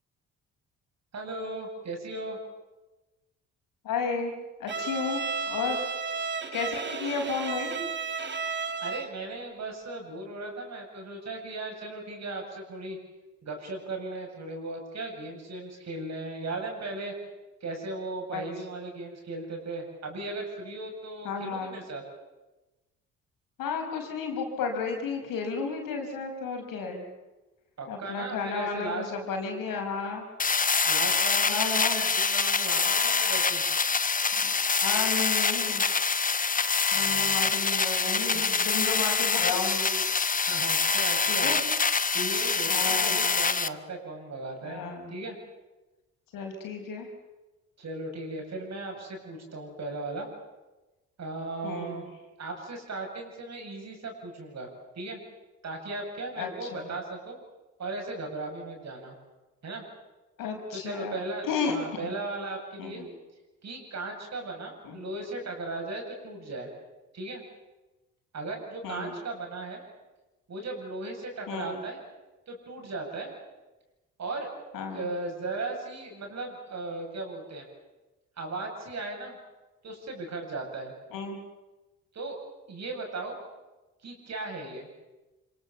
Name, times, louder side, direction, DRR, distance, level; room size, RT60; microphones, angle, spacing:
voice 1, 1.1-2.4 8.8-13.0 13.4-17.1 17.6-22.0 27.8-29.1 30.8-33.6 37.0-37.6 38.3-38.4 40.5-41.6 42.1-44.8 45.1-45.4 47.8-50.3 51.2-52.1 52.4-54.7 55.0-55.2 55.6-57.4 57.8-59.2 59.6-59.8 60.7-63.0 63.6-66.7 67.1-67.4 68.3-69.8 70.5-72.0 72.5-73.3 74.2-74.5 74.9-77.7 78.4-79.4 79.8-80.9 82.1-82.4 82.7-83.4 84.0-84.9, right 2 dB, 50° right, 2 dB, 7.9 m, -37 dB
voice 2, 3.8-4.3 4.6-5.2 5.5-5.8 6.5-7.8 18.3-18.4 21.2-21.7 23.6-27.1 27.9-30.2 31.5-32.0 34.3-34.5 34.8-35.9 36.9-40.0 41.3-41.6 42.7-43.3 44.6-45.1 46.3-47.1 51.6-52.0 56.4-56.9 60.4-61.7 62.0-62.1 62.8-63.1 64.8-65.0 68.8-69.2 71.5-71.8 74.7-75.1 81.1-81.4, left 5 dB, 65° left, 3 dB, 5.4 m, -33 dB
Bowed string instrument, 4.7-9.2, right 5 dB, 30° right, 2.6 m, -33 dB
sound 1, 30.4-43.7, left 5 dB, 25° left, 1.1 m, -25 dB
26.0 x 24.5 x 7.1 m, 1.1 s
hypercardioid pair, 50°, 36 cm